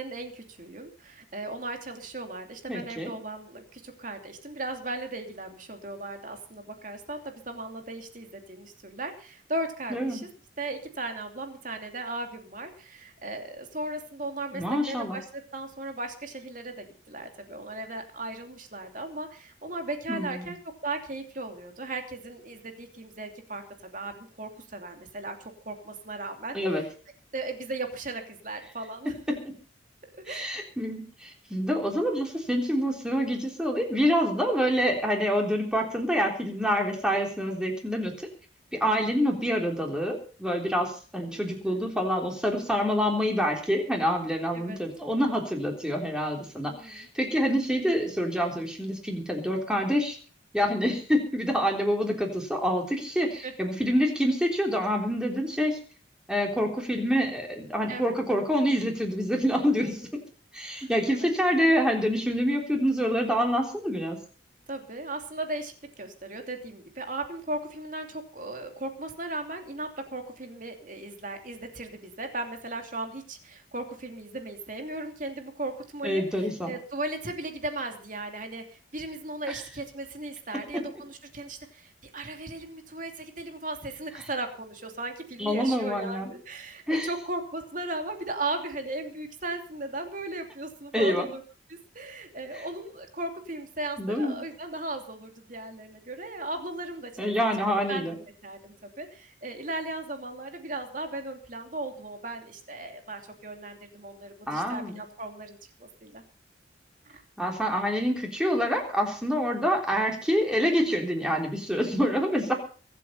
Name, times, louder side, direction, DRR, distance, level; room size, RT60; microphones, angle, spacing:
voice 1, 0.0-10.2 10.6-20.6 20.8-23.6 23.9-26.6 27.3-29.4 30.2-30.6 41.3-41.8 44.3-44.8 46.6-47.1 53.4-53.5 57.9-58.0 59.8-59.9 60.7-61.3 64.7-91.4 91.7-97.3 97.6-98.2 98.4-106.2 107.0-107.2, right 2 dB, 40° right, 5 dB, 2.8 m, -37 dB
voice 2, 2.7-3.1 9.9-10.2 14.5-15.2 20.1-20.5 26.5-26.8 30.3-38.3 38.8-50.2 50.5-55.8 56.3-60.0 60.5-64.2 76.0-76.7 79.5-79.6 85.4-86.3 86.9-87.1 90.9-91.3 92.5-92.6 94.0-94.4 97.2-98.2 104.5-105.0 107.4-112.5, equal, 5° right, 1 dB, 3.5 m, -27 dB
23.5 x 8.4 x 5.5 m, 0.40 s
head